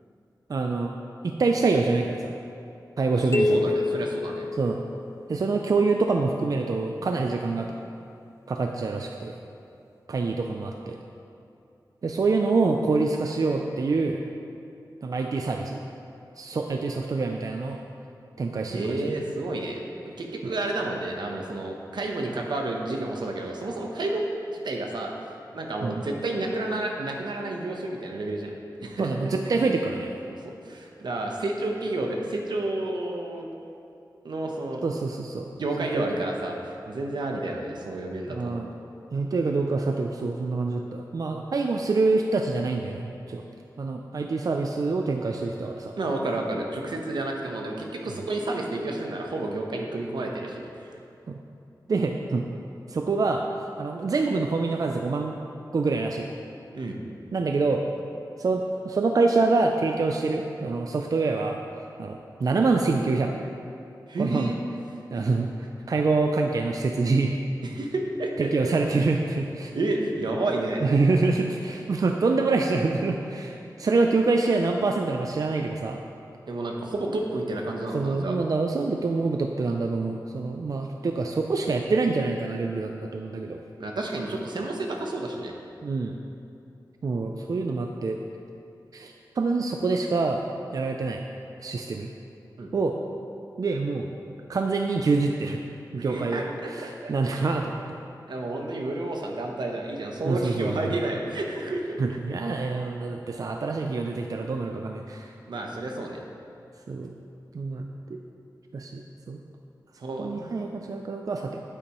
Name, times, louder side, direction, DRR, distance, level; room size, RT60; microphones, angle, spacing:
voice 1, 0.5-0.9 1.2-2.3 3.0-3.8 4.5-4.8 5.3-7.7 8.5-9.4 10.1-11.0 12.0-14.2 15.0-15.8 16.4-17.8 18.4-19.0 20.4-20.5 25.8-26.0 29.0-30.1 34.8-35.5 35.9-36.2 38.3-38.7 39.1-43.4 43.8-45.9 51.3-51.4 51.9-52.4 52.9-53.4 53.8-55.4 55.7-56.3 57.3-57.8 58.4-61.6 62.0-63.3 64.2-64.5 65.1-67.4 68.4-69.7 70.8-76.0 77.9-83.6 85.8-86.2 87.0-88.2 88.9-90.4 90.7-91.2 91.6-92.1 92.7-92.9 93.6-94.1 94.5-95.6 95.9-98.0 100.2-100.9 102.0-105.3 106.9-107.1 107.5-108.2 108.7-109.4 110.2-111.6, right 3 dB, 55° right, 3 dB, 0.4 m, -26 dB
voice 2, 3.1-4.5 18.7-25.1 25.5-28.5 28.8-29.1 30.3-33.5 34.2-34.8 35.6-38.5 46.0-50.6 56.7-57.0 64.1-64.6 67.6-68.7 69.7-70.9 76.5-78.4 83.8-85.5 92.6-92.7 96.0-97.4 98.3-102.2 105.5-106.2 110.0-110.7, right 2 dB, 85° right, 1 dB, 0.9 m, -30 dB
sound 1, 3.3-5.3, left 2 dB, 35° left, 0.4 m, -27 dB
8.9 x 8.2 x 3.0 m, 2.6 s
wide cardioid pair, 110°, 7 cm